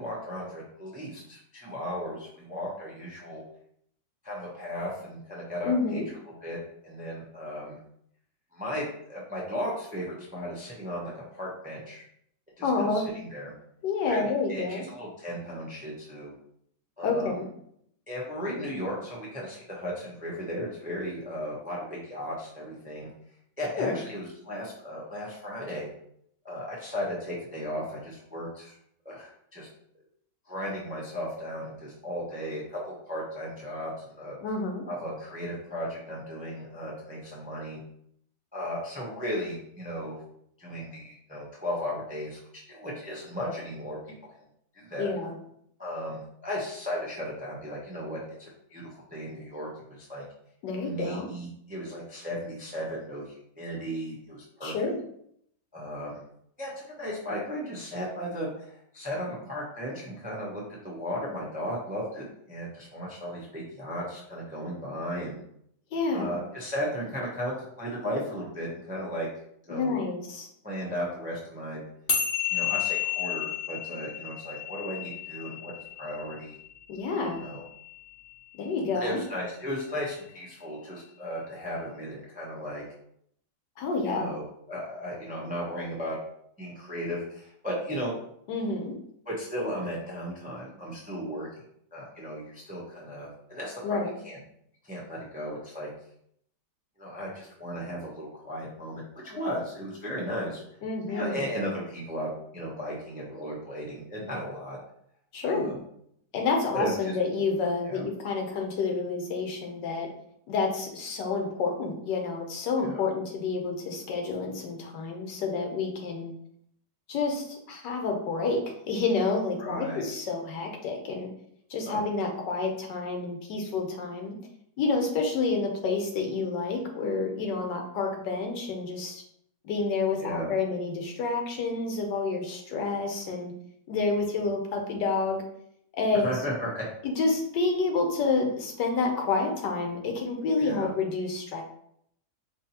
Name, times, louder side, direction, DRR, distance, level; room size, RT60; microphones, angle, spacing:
voice 1, 0.0-3.4 4.2-6.6 6.8-7.8 8.5-12.0 12.6-13.0 13.3-13.5 14.0-16.3 17.0-17.3 18.1-23.1 23.6-25.9 26.4-28.8 29.0-29.7 30.5-34.4 34.9-37.8 38.5-40.2 40.6-44.2 44.7-45.1 45.8-50.2 50.8-54.7 55.7-56.2 56.6-65.4 66.1-69.3 69.6-70.0 70.6-71.8 72.5-75.7 76.0-76.6 77.4-77.6 78.9-82.8 84.0-86.2 86.6-88.1 89.3-91.5 91.9-94.0 94.2-94.4 94.8-95.9 97.0-100.6 101.1-104.8 105.5-105.8 106.7-107.2 107.9-108.0 112.8-113.0 119.6-120.0 121.9-122.0 130.2-130.5 136.1-136.9 140.6-140.9, equal, 10° right, -5 dB, 0.4 m, -35 dB
voice 2, 5.6-6.0 12.6-13.1 13.8-14.8 17.0-17.5 23.8-24.0 34.4-34.8 45.0-45.3 50.6-51.3 54.6-55.0 65.9-66.3 69.7-70.5 76.9-77.4 78.6-79.2 83.8-84.3 88.5-88.9 93.8-94.1 100.8-101.4 105.3-105.7 106.3-110.1 110.5-116.3 117.1-118.6 118.9-121.3 121.7-124.4 124.8-129.2 129.6-133.5 133.9-135.4 135.9-136.3 137.0-141.6, left 4 dB, 85° left, 2 dB, 1.4 m, -29 dB
sound 1, 72.1-78.7, left 9 dB, 60° left, 0.6 m, -32 dB
4.7 x 2.6 x 2.9 m, 0.69 s
omnidirectional pair, 1.8 m